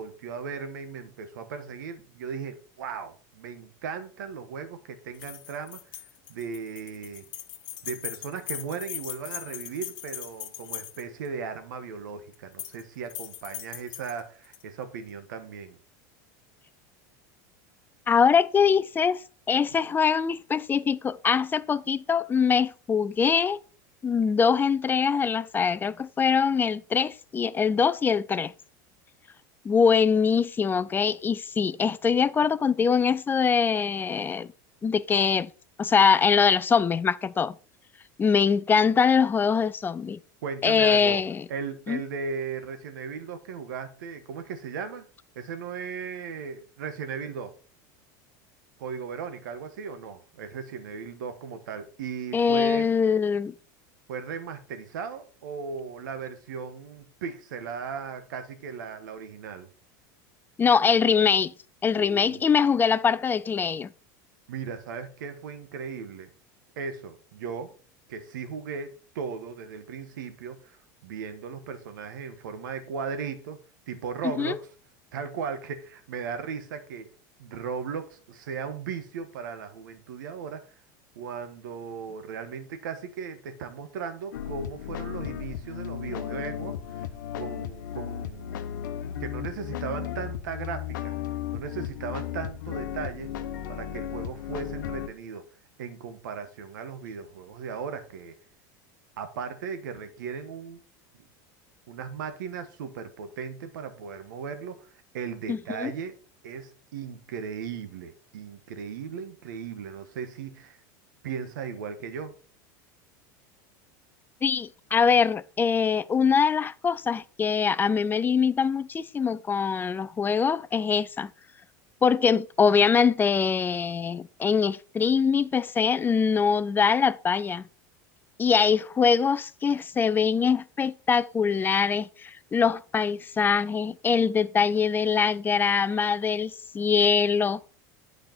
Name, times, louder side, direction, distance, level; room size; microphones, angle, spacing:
voice 1, 0.0-6.0 6.3-7.2 7.8-15.8 40.4-41.2 41.5-45.1 45.3-47.5 48.8-52.9 54.1-59.7 62.0-62.4 64.5-66.3 66.8-67.7 68.1-73.6 73.9-74.6 75.1-77.1 77.4-80.7 81.1-87.1 87.4-88.6 89.2-91.1 91.5-93.3 93.7-95.5 95.8-98.4 99.2-100.8 101.9-106.2 106.4-110.8 111.2-112.3, right 6 dB, 85° right, 1.3 m, -37 dB
sound 1, 5.1-11.3 12.3-12.8 13.1-14.6, left 12 dB, 50° left, 1.5 m, -39 dB
voice 2, 18.1-19.2 19.5-23.6 24.0-28.5 29.6-34.5 34.8-35.5 35.8-37.6 38.2-40.2 40.6-41.4 41.9-42.0 52.3-53.5 60.6-61.5 61.8-63.9 74.4-74.6 105.5-105.9 114.4-121.3 122.0-127.6 128.4-137.6, left 6 dB, 20° left, 0.5 m, -23 dB
sound 2, 84.3-95.1, left 10 dB, 85° left, 0.9 m, -35 dB
9.4 x 5.0 x 4.4 m
supercardioid pair, 115°, 10 cm